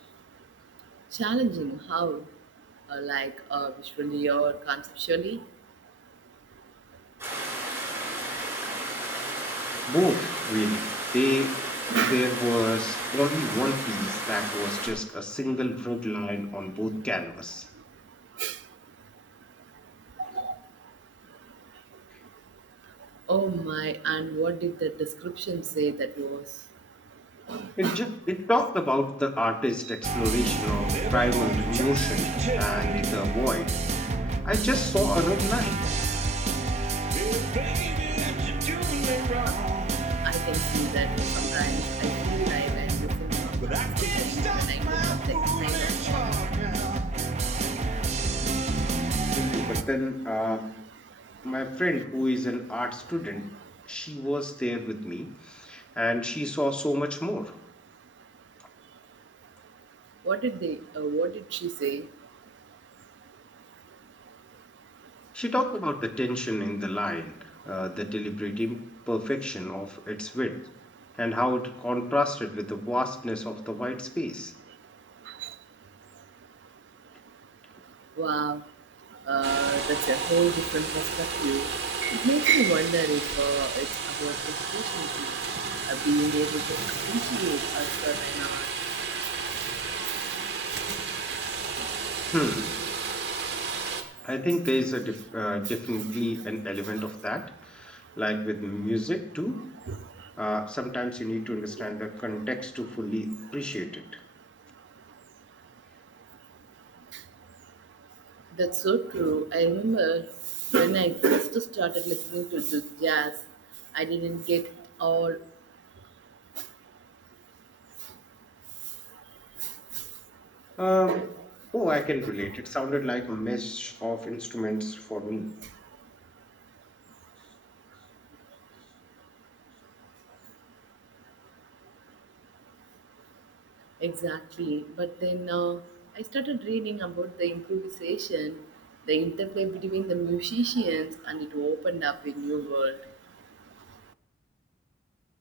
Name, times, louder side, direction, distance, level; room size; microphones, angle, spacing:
voice 1, 1.2-2.2 2.9-5.4 11.9-12.3 18.4-18.6 20.2-20.5 23.3-26.4 27.5-28.0 29.9-30.0 33.4-33.5 39.4-39.6 40.2-41.1 41.3-46.2 60.3-62.0 75.4-75.5 78.2-78.6 79.3-81.7 82.0-83.9 84.2-84.3 84.7-85.3 85.9-86.8 87.1-88.7 99.9-100.0 108.6-110.2 110.7-113.3 113.9-114.7 115.0-115.4 121.1-121.3 122.2-122.3 134.0-135.8 136.3-138.6 139.1-142.9, right 5 dB, 90° right, 0.5 m, -28 dB
sound 1, 7.2-14.9, right 1 dB, 15° right, 6.4 m, -33 dB
voice 2, 9.9-11.6 12.0-17.7 27.8-33.7 34.4-35.8 49.3-50.8 51.4-53.5 53.9-57.6 65.3-67.3 67.6-68.8 69.1-70.6 71.2-74.5 92.3-92.8 94.2-99.6 100.4-104.2 120.8-121.3 121.7-125.5, equal, 5° left, 1.1 m, -29 dB
Rockin Audio Clip, 30.0-49.8, right 3 dB, 40° right, 0.6 m, -28 dB
sound 2, 79.4-94.0, right 5 dB, 70° right, 1.5 m, -32 dB
23.5 x 12.5 x 2.6 m
head